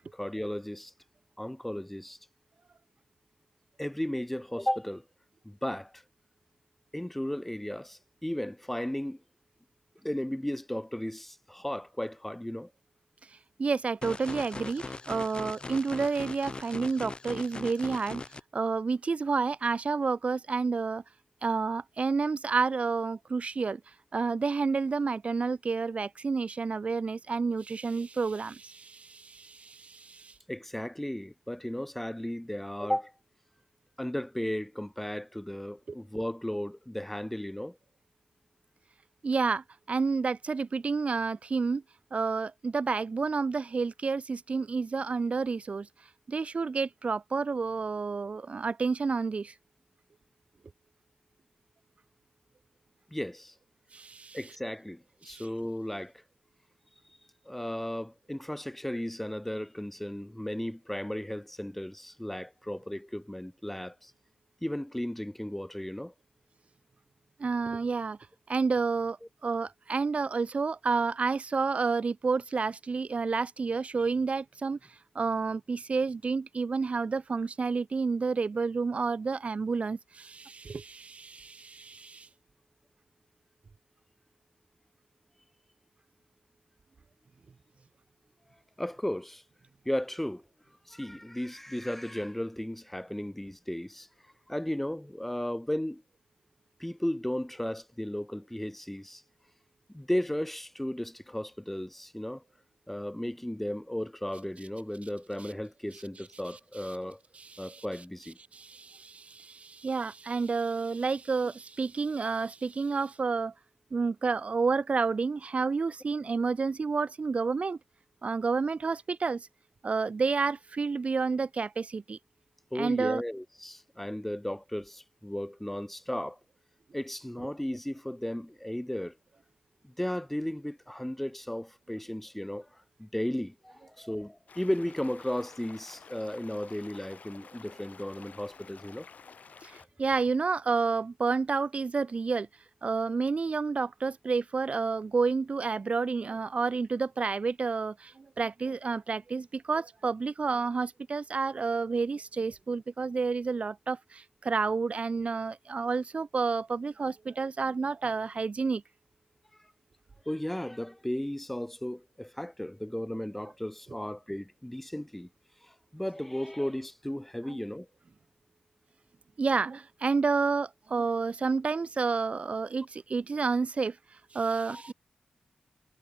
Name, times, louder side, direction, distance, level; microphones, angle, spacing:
voice 1, 0.1-0.9 1.4-2.2 3.8-5.0 5.4-6.0 6.9-9.2 10.0-12.7 30.5-33.1 34.0-37.8 53.1-53.5 54.3-56.1 57.4-64.1 64.6-66.1 88.8-89.4 89.8-90.4 90.9-94.1 94.5-96.0 96.8-99.2 99.9-102.4 102.9-107.2 107.6-108.4 122.7-126.4 126.9-129.1 129.8-132.7 133.0-139.1 160.2-165.3 165.6-167.9 174.7-174.9, left 1 dB, 5° left, 1.5 m, -35 dB
voice 2, 13.6-18.2 18.5-21.0 21.4-23.8 24.1-30.3 39.2-41.8 42.1-45.9 46.3-49.5 53.9-54.4 55.3-55.4 67.4-68.2 68.5-69.2 69.4-74.8 75.1-82.3 107.4-107.8 108.5-113.5 113.9-117.8 118.2-119.5 119.8-122.2 122.7-123.2 139.6-139.7 140.0-142.5 142.8-158.8 167.5-167.6 169.4-174.0 174.3-174.9, right 4 dB, 55° right, 1.0 m, -30 dB
sound 1, 14.0-18.4, left 3 dB, 40° left, 1.3 m, -40 dB
sound 2, 134.5-139.9, left 5 dB, 75° left, 6.7 m, -52 dB
wide cardioid pair, 95°, 3 cm